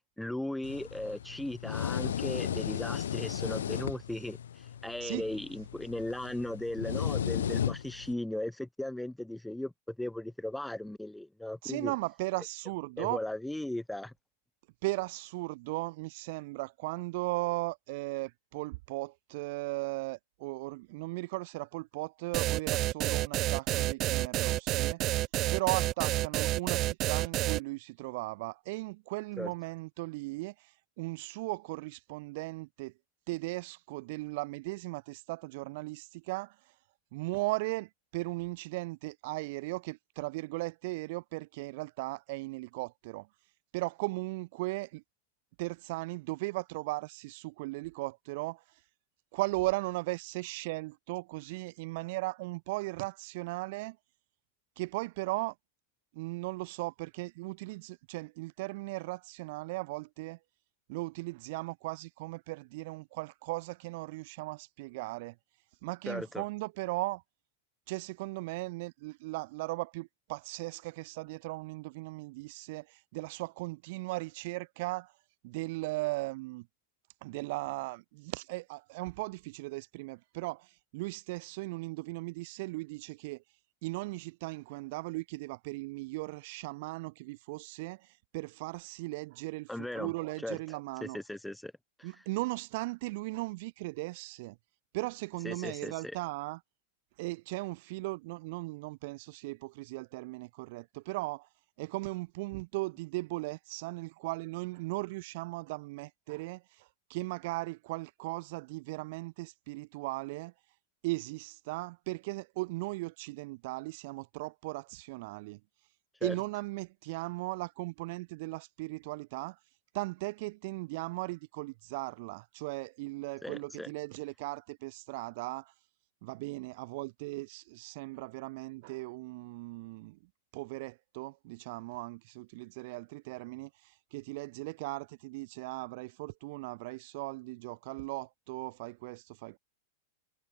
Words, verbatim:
lui eh, cita anche dei disastri che sono avvenuti aerei sì. nell'anno del, no, del, del vaticinio, e effettivamente dice io potevo ritrovarmi lì, no? Quindi, sì, no, ma per assurdo la vita. Per assurdo mi sembra quando eh, Pol Pot eh, or, non mi ricordo se era Pol Pot o era solo un attacco dei Khmer Rossi, però attaccano una città in cui lui si trovava, e in quel certo. momento lì un suo corrispondente tedesco della medesima testata giornalistica muore per un incidente aereo, che tra virgolette aereo perché in realtà è in elicottero, però comunque Terzani doveva trovarsi su quell'elicottero qualora non avesse scelto così in maniera un po' irrazionale, che poi però non lo so perché utilizzo, cioè il termine irrazionale a volte lo utilizziamo quasi come per dire un qualcosa che non riusciamo a spiegare, ma che certo. in fondo però c'è, secondo me, ne- la, la roba più pazzesca che sta dietro a Un indovino mi disse, della sua continua ricerca del, ehm, della... È, è un po' difficile da esprimere, però lui stesso in Un indovino mi disse, lui dice che in ogni città in cui andava lui chiedeva per il miglior sciamano che vi fosse per farsi leggere il È vero, futuro, leggere certo. la Sì, mano. sì, sì, sì, sì. M- Nonostante lui non vi credesse. Però Sì, secondo sì, me in sì, sì. realtà eh, c'è un filo, no- non, non penso sia ipocrisia il termine corretto, però è come un punto di debolezza nel quale noi non riusciamo ad ammettere che magari qualcosa di veramente spirituale esista, perché o- noi occidentali siamo troppo razionali e non Certo. ammettiamo la componente della spiritualità, tant'è che tendiamo a ridicolizzarla, cioè il, Sì, quello che sì. ti legge le carte per strada, va bene, a volte s- sembra veramente un poveretto, diciamo, anche se utilizzerei altri termini, che ti legge le carte, ti dice ah, avrai fortuna, avrai soldi, gioca al lotto, fai questo, fai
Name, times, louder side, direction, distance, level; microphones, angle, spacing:
voice 1, 0.2-11.9 13.0-14.1 29.4-29.5 66.1-66.4 89.7-90.1 90.4-90.6 91.0-91.7 95.4-96.2 116.2-116.3 123.4-123.9, left 1 dB, 5° left, 4.9 m, -37 dB
sound 1, 0.6-8.1, left 9 dB, 90° left, 3.9 m, -35 dB
voice 2, 11.6-13.2 14.8-25.0 25.5-30.7 31.0-32.9 33.3-36.6 37.1-43.3 43.7-45.0 45.6-48.6 49.3-54.0 54.8-55.5 56.1-60.4 60.9-65.4 65.8-67.2 67.9-75.1 75.4-76.7 77.2-83.4 83.8-88.1 88.3-91.2 92.0-94.6 94.9-96.6 97.2-101.5 101.8-110.5 111.0-115.6 116.2-119.6 119.9-125.7 126.2-130.2 130.5-139.6, right 22 dB, 50° right, 7.2 m, -37 dB
sound 2, 22.3-27.6, right 16 dB, 35° right, 2.2 m, -29 dB
hypercardioid pair, 140°, 0 cm